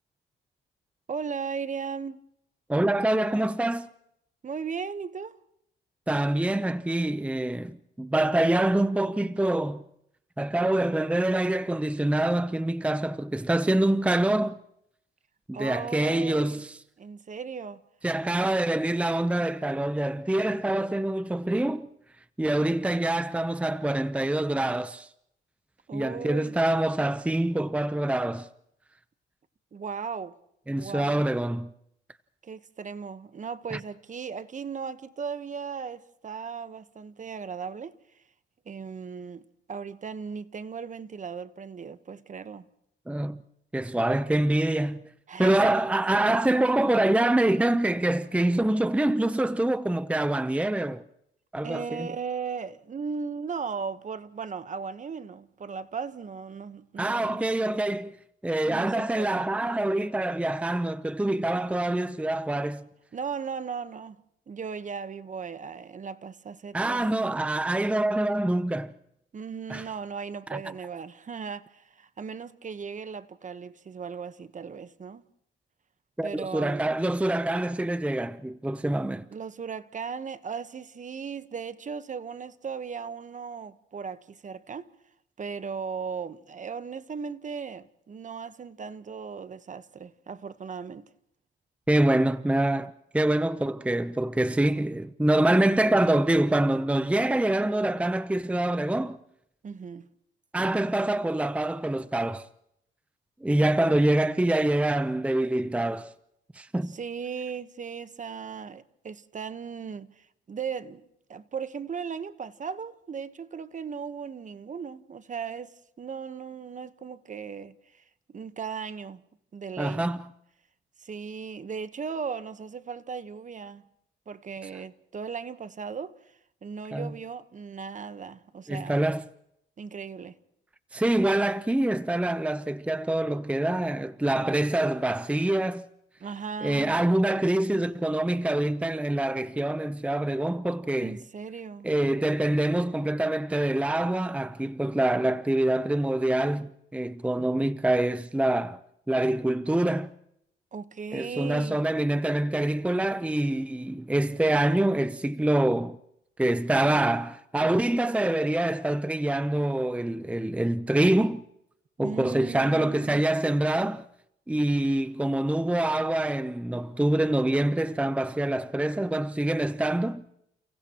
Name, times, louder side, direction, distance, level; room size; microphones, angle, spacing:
voice 1, 1.1-2.2 4.4-5.4 15.5-16.6 17.0-17.8 25.9-26.5 29.7-30.3 30.8-31.2 32.4-38.0 38.6-42.7 45.3-45.8 46.1-46.3 51.6-57.4 58.7-59.5 63.1-67.0 69.3-75.2 76.2-76.9 79.3-84.9 85.4-91.1 99.6-100.1 106.9-118.0 118.3-119.2 119.5-120.1 121.0-123.8 124.3-126.2 126.6-129.0 129.8-130.4 136.2-136.9 141.0-141.9 150.7-151.8 162.0-163.2, right 6 dB, 40° right, 1.1 m, -37 dB
voice 2, 2.7-3.9 6.1-9.8 10.4-14.6 15.5-16.8 18.0-21.9 22.4-25.1 25.9-28.5 30.7-31.7 33.7-33.8 43.1-43.4 43.7-45.0 45.4-51.0 51.5-52.1 57.0-58.2 58.4-62.8 66.7-68.9 69.7-69.9 70.5-70.6 76.2-79.3 91.9-99.2 100.5-102.5 103.4-106.1 106.5-106.9 119.8-120.2 126.9-127.1 128.7-129.2 130.9-135.8 136.6-141.2 141.8-148.8 149.1-150.1 151.1-156.0 156.4-161.4 162.0-164.0 164.5-170.2, right 1 dB, 5° right, 0.7 m, -25 dB
30.0 x 29.5 x 3.0 m
cardioid pair, 90°, 20 cm